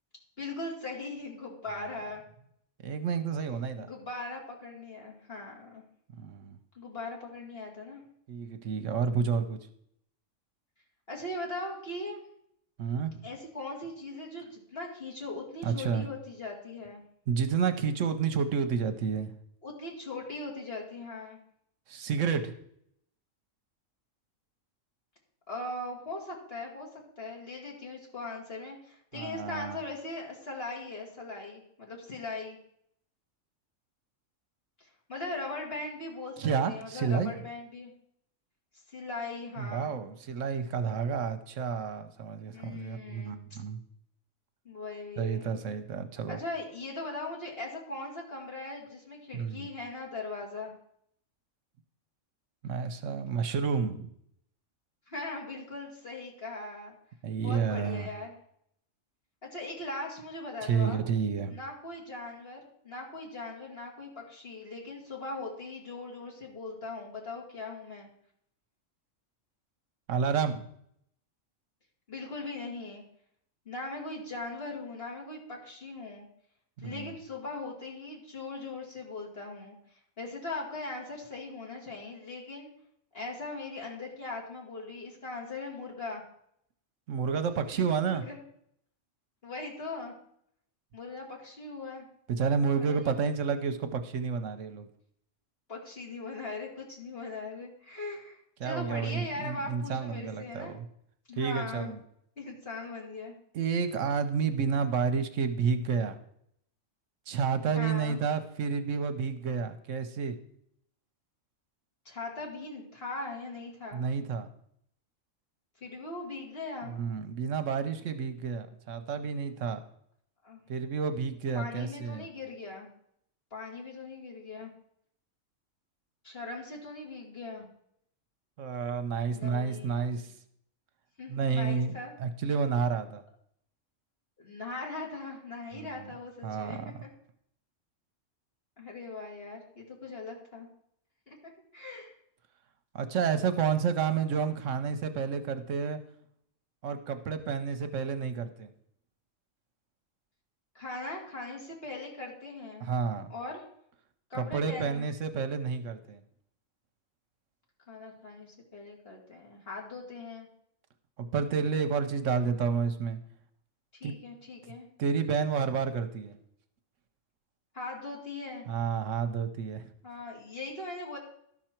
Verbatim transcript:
बिल्कुल सही। गुब्बारा। एक ना एक तो सही होना ही था। गुब्बारा पकड़नी है, हाँ। हम्म। गुब्बारा पकड़नी आता ना। ठीक है ठीक है, और पूछ और पूछ। अच्छा ये बताओ कि हम्म। ऐसी कौन सी चीज है जो जितना खींचो उतनी अच्छा, छोटी होती जाती है। जितना खींचो उतनी छोटी होती जाती है। उतनी छोटी होती जाती है, हाँ। सिगरेट। अ, हो सकता है, हो सकता है, ले लेती हूँ इसको आंसर में। लेकिन इसका आंसर हाँ। वैसे सलाई है, सलाई मतलब सिलाई। मतलब रबड़ बैंड भी बोल क्या? सकते हैं, मतलब सिलाई? रबड़ बैंड भी। सिलाई, हाँ। वाह, सिलाई का धागा, अच्छा। समझ गया समझ गया। हम्म। हम्म, सही वही। था सही था, चलो। अच्छा ये तो बताओ मुझे, ऐसा कौन सा कमरा है जिसमें हम्म। खिड़की है ना दरवाजा। ऐसा मशरूम। हाँ बिल्कुल सही कहा। बहुत या। बढ़िया यार। अच्छा एक लास्ट मुझे बता दो ठीक है आप। ठीक है। ना कोई जानवर, ना कोई जानवर, ना कोई पक्षी, लेकिन सुबह होते ही जोर जोर से बोलता हूँ, बताओ क्या हूँ मैं। अलार्म। बिल्कुल भी नहीं। ना मैं कोई जानवर हूँ, ना मैं कोई पक्षी हूँ, लेकिन हम्म। सुबह होते ही जोर जोर से बोलता हूँ। वैसे तो आपका ये आंसर सही होना चाहिए, लेकिन ऐसा मेरी अंदर की आत्मा बोल रही है, इसका आंसर है मुर्गा। मुर्गा तो पक्षी हुआ ना। मुर्गा। वही तो। मुर्गा पक्षी हुआ। बेचारे मुर्गा मुर्गे को नहीं। पता ही नहीं चला कि उसको पक्षी नहीं बना रहे लोग। पक्षी नहीं बना रहे, कुछ नहीं बना रहे। क्या हो चलो गया वो, बढ़िया इन, यार, अब इन, आप इंसान पूछो बन मेरे गया से, है लगता है ना। वो। ठीक है हाँ। चल। इंसान बन गया। एक आदमी बिना बारिश के भीग गया, छाता भी नहीं हाँ। था फिर भी वह भीग गया, कैसे? छाता भी था या नहीं था? नहीं था। फिर भी वो भीग गया। हम्म, बिना बारिश के भीग गया, छाता भी नहीं था अ, फिर भी वह भीग गया, पानी में कैसे? तो नहीं गिर गया? पानी में तो नहीं गिर गया? शर्म से तो नहीं भीग गया? नाइस नाइस नहीं। नाइस। नहीं। नाइस था। एक्चुअली वो नहा रहा था। नहा रहा था, नहा ही रहा था हम्म, वो सच में। हाँ। अरे वाह यार, ये तो कुछ अलग था। अच्छा, ऐसा कौन सा काम है जो हम खाने से पहले करते हैं और कपड़े पहनने से पहले नहीं करते? खाना खाने से पहले करते हैं हाँ। और कपड़े कपड़े पहन। पहनने से पहले नहीं करते। खाना खाने से पहले करते हैं, हाथ धोते हैं। ऊपर तेरे लिए एक और चीज डाल देता हूँ मैं इसमें, कि ठीक है, ठीक है। तेरी बहन वो हर बार करती है। हाथ धोती है। हाँ, हाथ धोती है। हाँ यही तो मैंने बोला।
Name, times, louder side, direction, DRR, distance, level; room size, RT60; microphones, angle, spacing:
voice 1, 0.4-2.2 3.8-5.8 6.7-8.0 11.1-12.2 13.2-17.0 19.6-21.4 25.5-26.9 27.2-32.6 34.8-37.9 38.9-40.0 42.5-43.4 44.6-45.6 46.3-50.7 55.1-56.9 57.4-58.3 59.4-61.0 61.5-62.6 62.8-68.1 72.1-73.0 73.7-76.3 76.8-79.8 80.2-82.7 83.1-86.2 87.7-88.4 89.4-90.1 90.9-92.0 92.8-93.1 95.7-100.7 101.3-101.9 102.4-103.4 107.8-108.2 112.0-114.0 115.8-116.9 120.4-120.6 121.5-122.9 123.5-124.7 126.2-127.7 129.3-130.1 131.2-132.1 134.4-137.1 138.8-140.7 141.3-142.1 150.7-152.8 153.3-153.7 154.3-155.1 157.9-160.5 163.9-164.9 167.7-168.7 170.0-171.2, left 3 dB, 50° left, -2 dB, 2.5 m, -40 dB
voice 2, 2.8-3.9 6.2-6.6 8.3-9.6 12.8-13.1 15.6-16.1 17.3-19.3 21.9-22.5 29.1-29.8 36.4-37.3 39.6-43.8 45.2-46.4 49.3-49.7 52.6-54.1 57.2-58.1 60.6-61.5 70.1-70.7 76.8-77.1 87.1-88.2 92.3-94.9 98.6-100.8 101.4-102.0 103.5-106.2 107.3-110.4 113.9-114.5 116.8-119.8 120.7-122.3 128.6-130.3 131.3-133.2 135.7-135.9 136.4-136.9 142.9-146.0 146.8-148.7 152.8-153.3 154.3-156.2 161.2-163.2 164.0-164.2 165.0-166.3 168.7-169.9, right 6 dB, 75° right, 9 dB, 1.1 m, -30 dB
12.5 x 6.2 x 4.4 m, 0.70 s
omnidirectional pair, 1.4 m